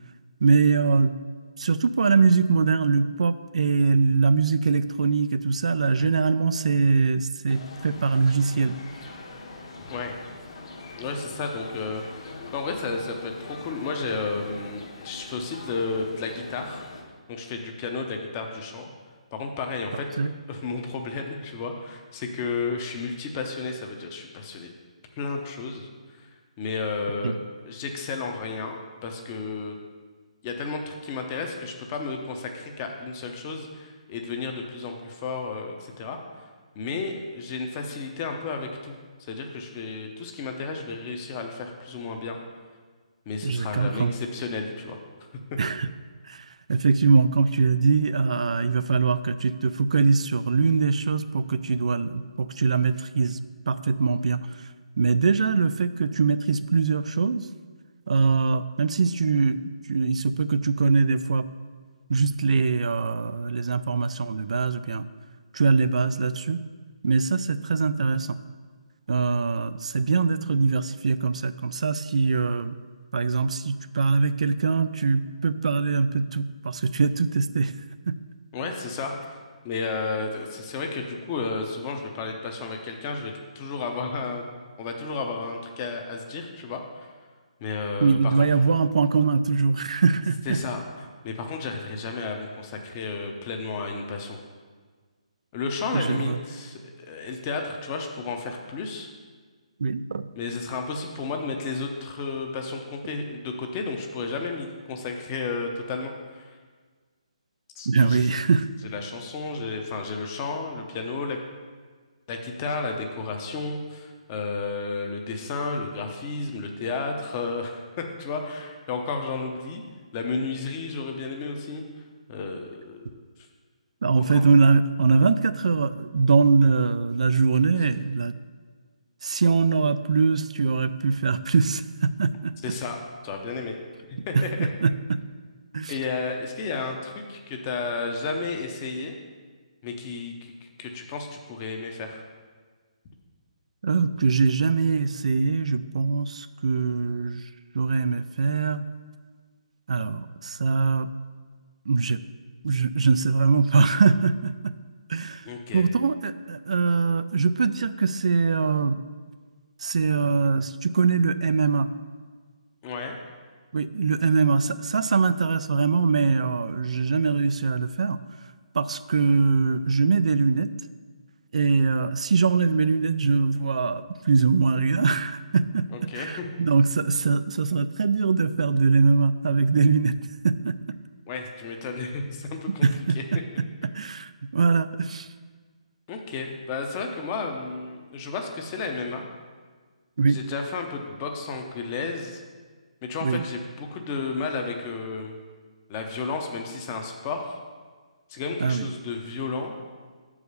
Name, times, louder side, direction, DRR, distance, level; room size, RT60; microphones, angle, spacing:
voice 1, 0.4-1.1 1.6-8.7 20.2-20.3 27.2-27.3 43.4-44.1 45.6-45.9 46.3-53.4 53.7-54.5 55.0-57.5 58.1-59.6 59.9-61.4 62.1-65.1 65.5-66.6 67.0-68.4 69.1-72.8 73.1-77.7 78.1-78.2 88.0-90.6 95.9-96.4 99.8-100.3 107.9-108.7 124.0-128.3 129.2-132.5 134.3-134.4 134.8-135.2 135.7-135.9 143.8-147.4 147.7-148.8 149.9-151.1 151.9-152.2 152.6-154.8 155.1-155.5 155.7-159.0 159.8-161.9 163.7-168.2 168.7-170.7 171.5-180.2 180.4-180.8 182.7-185.3 190.2-190.4 193.2-193.4 198.6-198.9, right 4 dB, 70° right, 13 dB, 0.3 m, -22 dB
sound 1, 7.5-17.0, left 3 dB, 45° left, 1.1 m, -42 dB
voice 2, 11.0-16.8 17.3-18.9 19.3-24.7 25.2-25.9 26.2-26.3 26.6-27.3 27.6-29.8 30.4-36.4 36.7-42.4 43.3-45.0 45.5-45.6 78.5-79.4 79.6-84.4 84.8-86.8 87.6-88.5 90.5-94.4 95.5-99.1 100.4-106.6 107.8-108.4 108.8-111.4 112.3-119.8 120.1-121.8 122.3-123.2 124.2-124.4 132.6-133.0 133.2-133.8 134.1-134.6 135.9-139.2 139.8-142.2 155.4-155.8 162.8-163.1 175.9-176.5 181.3-182.9 186.1-189.2 190.3-192.4 193.0-195.3 195.9-197.6 198.3-199.8, left 4 dB, 20° left, 3 dB, 0.7 m, -32 dB
6.3 x 4.8 x 6.8 m, 1.5 s
hypercardioid pair, 165°, 4 cm